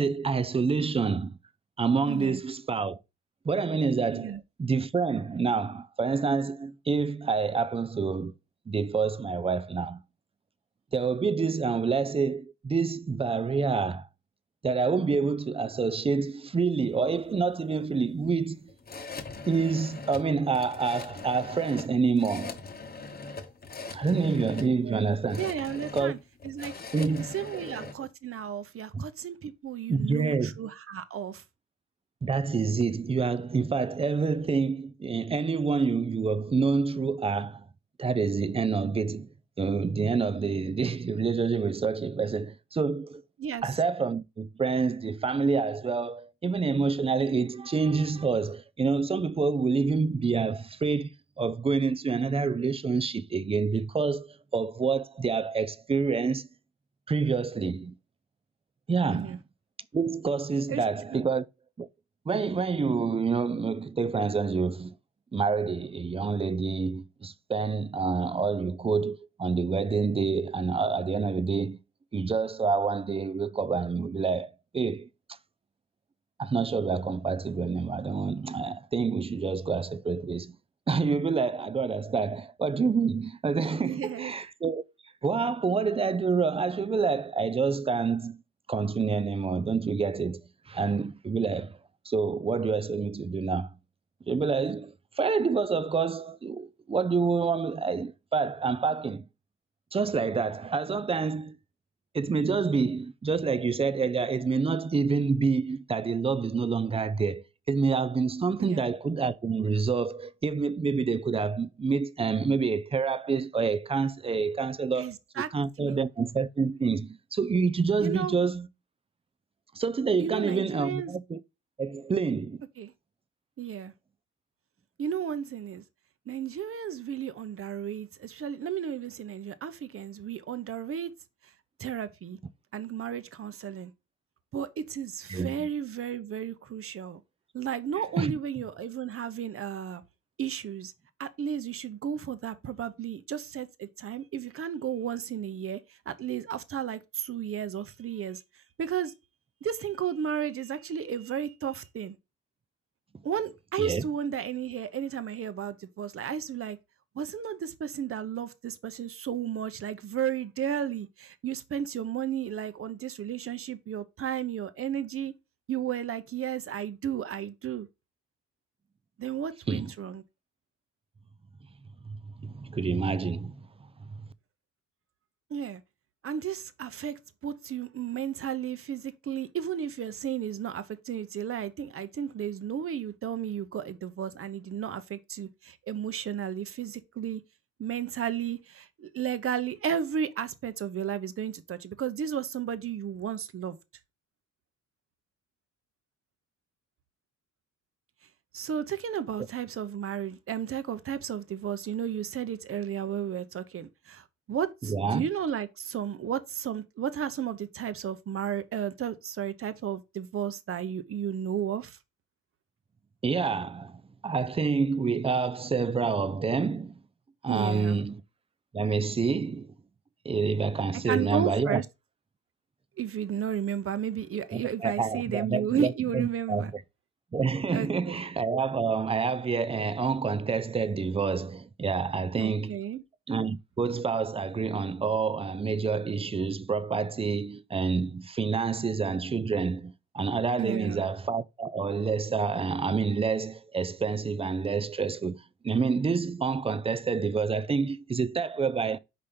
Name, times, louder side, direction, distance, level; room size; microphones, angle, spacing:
voice 1, 0.0-1.4 1.8-3.0 3.4-8.3 8.7-10.0 10.9-14.1 14.6-18.7 19.5-22.6 23.9-25.5 25.8-26.1 26.9-27.2 27.5-27.9 28.9-29.0 29.9-30.5 32.2-37.6 38.0-39.3 39.6-43.2 43.6-56.5 57.1-57.9 58.9-59.4 59.9-61.4 61.8-61.9 62.3-64.9 65.3-71.8 72.1-75.1 76.4-80.6 80.9-84.8 85.2-88.4 88.7-91.8 92.1-93.8 94.3-99.3 99.9-101.6 102.1-118.7 119.7-121.4 121.8-122.6 135.3-135.7 138.2-138.3 153.8-154.1 169.7-169.9 172.1-173.7 174.0-174.2 204.8-205.3 213.2-216.9 217.4-218.2 218.7-219.7 220.2-221.8 224.5-226.8 227.3-232.8 233.3-249.0, right 5 dB, 20° right, 0.5 m, -28 dB
voice 2, 2.1-2.4 4.1-4.4 24.8-25.0 25.4-26.2 26.4-26.8 27.2-31.4 43.4-43.6 59.1-59.4 60.7-60.8 61.1-61.2 83.8-84.3 108.6-108.8 114.9-115.5 115.8-116.0 118.0-118.3 120.2-121.1 122.8-122.9 123.6-123.9 125.0-125.8 126.3-131.1 131.8-132.4 132.7-133.9 134.5-137.2 137.5-140.0 140.4-140.9 141.2-145.8 146.1-148.4 148.8-149.1 149.6-152.2 153.2-156.8 157.2-165.3 165.7-167.9 169.2-170.2 175.5-175.8 176.2-177.1 177.4-187.4 187.8-193.8 198.5-212.0 217.5-218.0 221.1-221.9 223.0-226.7 227.7-228.2 232.3-233.0 240.6-241.1, right 9 dB, 45° right, 0.8 m, -33 dB
sound 1, 16.6-27.9, left 3 dB, 30° left, 1.0 m, -42 dB
5.2 x 4.2 x 5.2 m
cardioid pair, 90°, 30 cm